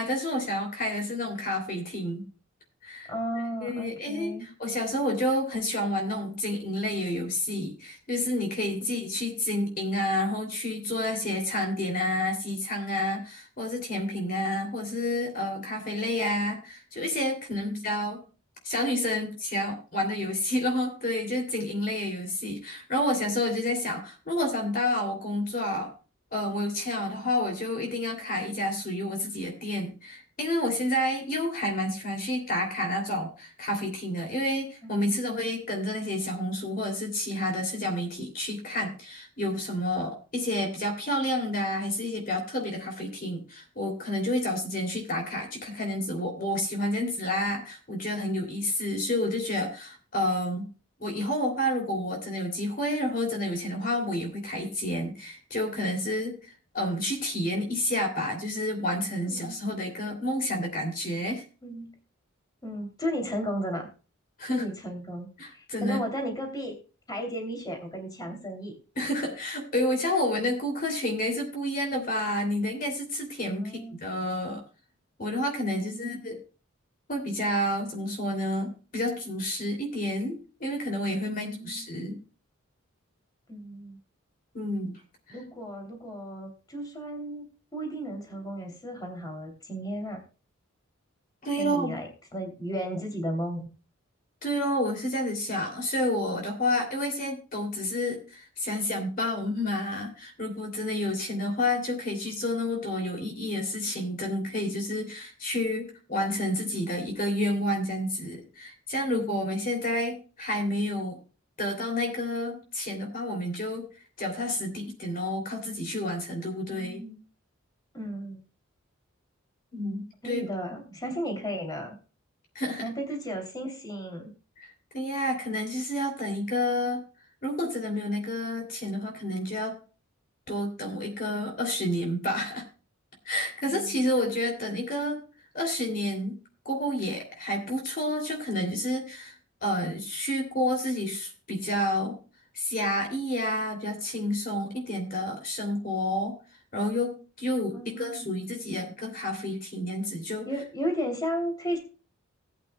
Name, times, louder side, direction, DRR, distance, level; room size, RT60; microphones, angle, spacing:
voice 1, 0.0-2.2 2.8-3.1 3.6-18.2 18.6-25.9 26.3-50.7 51.0-61.4 64.4-64.7 65.4-66.0 69.0-74.6 75.2-76.4 77.1-82.2 84.5-85.0 85.3-85.4 91.4-92.0 94.4-111.2 111.6-113.9 114.2-117.0 119.7-120.4 122.5-122.8 124.6-127.0 127.4-129.8 130.5-132.6 133.2-135.2 135.5-142.2 142.5-146.4 146.7-150.5, left 1 dB, 40° left, 3 dB, 2.8 m, -30 dB
voice 2, 3.1-4.5 8.8-8.9 17.6-17.9 34.8-35.2 59.3-59.5 61.6-61.9 62.6-63.9 64.5-66.8 67.1-68.8 73.5-74.0 75.7-76.2 81.3-81.9 83.5-84.0 85.3-87.4 87.7-90.2 91.6-93.7 109.1-109.4 116.7-117.2 117.9-118.4 120.2-122.0 122.8-124.3 133.7-134.0 147.7-148.3 150.4-151.8, equal, 20° left, 3 dB, 2.8 m, -34 dB
18.5 x 9.1 x 2.2 m, 0.35 s
head